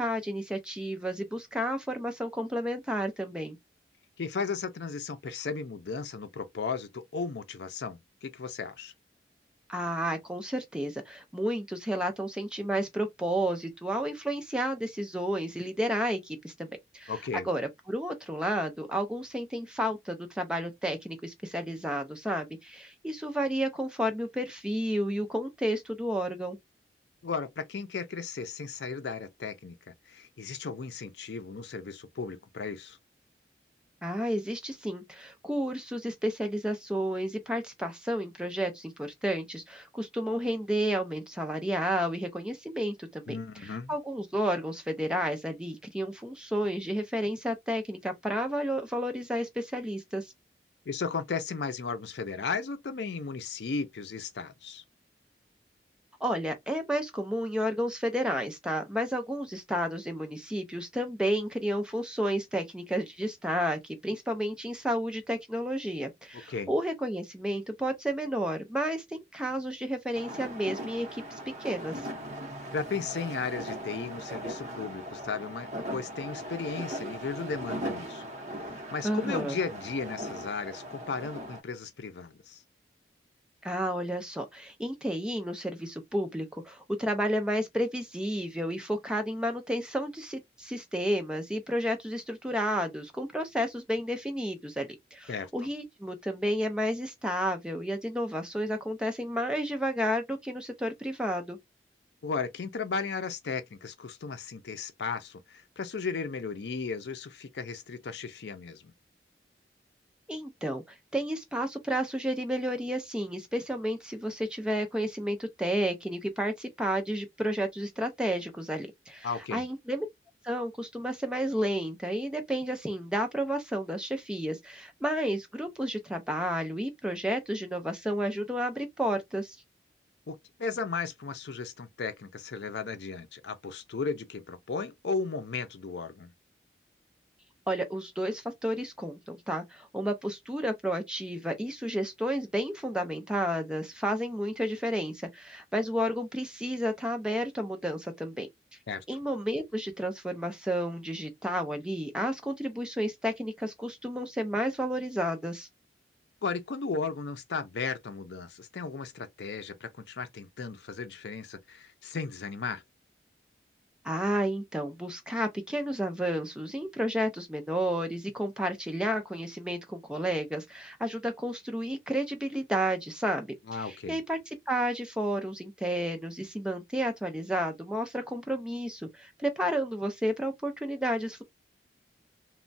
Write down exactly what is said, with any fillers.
participar de iniciativas e buscar a formação complementar também. Quem faz essa transição percebe mudança no propósito ou motivação? O que que você acha? Ah, com certeza. Muitos relatam sentir mais propósito ao influenciar decisões e liderar equipes também. Ok. Agora, por outro lado, alguns sentem falta do trabalho técnico especializado, sabe? Isso varia conforme o perfil e o contexto do órgão. Agora, para quem quer crescer sem sair da área técnica, existe algum incentivo no serviço público para isso? Ah, existe sim. Cursos, especializações e participação em projetos importantes costumam render aumento salarial e reconhecimento também. Uhum. Alguns órgãos federais ali criam funções de referência técnica para valorizar especialistas. Isso acontece mais em órgãos federais ou também em municípios e estados? Olha, é mais comum em órgãos federais, tá? Mas alguns estados e municípios também criam funções técnicas de destaque, principalmente em saúde e tecnologia. Ok. O reconhecimento pode ser menor, mas tem casos de referência mesmo em equipes pequenas. Já pensei em áreas de T I no serviço público, sabe? Mas, pois tenho experiência e vejo demanda nisso. Mas como é o Aham. dia a dia nessas áreas, comparando com empresas privadas? Ah, olha só. Em T I, no serviço público, o trabalho é mais previsível e focado em manutenção de si- sistemas e projetos estruturados, com processos bem definidos ali. O Certo. ritmo também é mais estável e as inovações acontecem mais devagar do que no setor privado. Agora, quem trabalha em áreas técnicas costuma sim ter espaço para sugerir melhorias ou isso fica restrito à chefia mesmo? Então, tem espaço para sugerir melhoria sim, especialmente se você tiver conhecimento técnico e participar de projetos estratégicos ali. Ah, ok. A implementação costuma ser mais lenta e depende, assim, da aprovação das chefias, mas grupos de trabalho e projetos de inovação ajudam a abrir portas. O que pesa mais para uma sugestão técnica ser levada adiante? A postura de quem propõe ou o momento do órgão? Olha, os dois fatores contam, tá? Uma postura proativa e sugestões bem fundamentadas fazem muita diferença, mas o órgão precisa estar aberto à mudança também. Em Certo. momentos de transformação digital ali, as contribuições técnicas costumam ser mais valorizadas. Agora, e quando o órgão não está aberto a mudanças, tem alguma estratégia para continuar tentando fazer diferença sem desanimar? Ah, então, buscar pequenos avanços em projetos menores e compartilhar conhecimento com colegas ajuda a construir credibilidade, sabe? Ah, ok. E aí, participar de fóruns internos e se manter atualizado mostra compromisso, preparando você para oportunidades futuras.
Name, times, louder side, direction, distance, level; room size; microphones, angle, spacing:
voice 1, 0.0-3.6 9.7-17.1 17.4-26.6 34.0-50.3 56.2-72.1 79.0-79.6 83.6-101.6 110.3-120.1 120.4-129.6 137.7-148.5 149.1-155.7 164.0-174.4 174.7-181.4, equal, 5° right, 0.4 m, -31 dB
voice 2, 4.2-8.9 17.1-17.5 27.2-33.0 43.3-43.9 50.9-54.8 66.5-66.7 72.7-78.3 78.6-82.6 95.3-95.7 102.2-108.9 119.2-119.6 130.3-136.3 148.9-149.0 156.4-162.8 173.7-174.2, left 4 dB, 80° left, 0.5 m, -35 dB
sound 1, 70.1-81.6, equal, 40° right, 0.8 m, -39 dB
3.1 x 2.1 x 2.6 m
head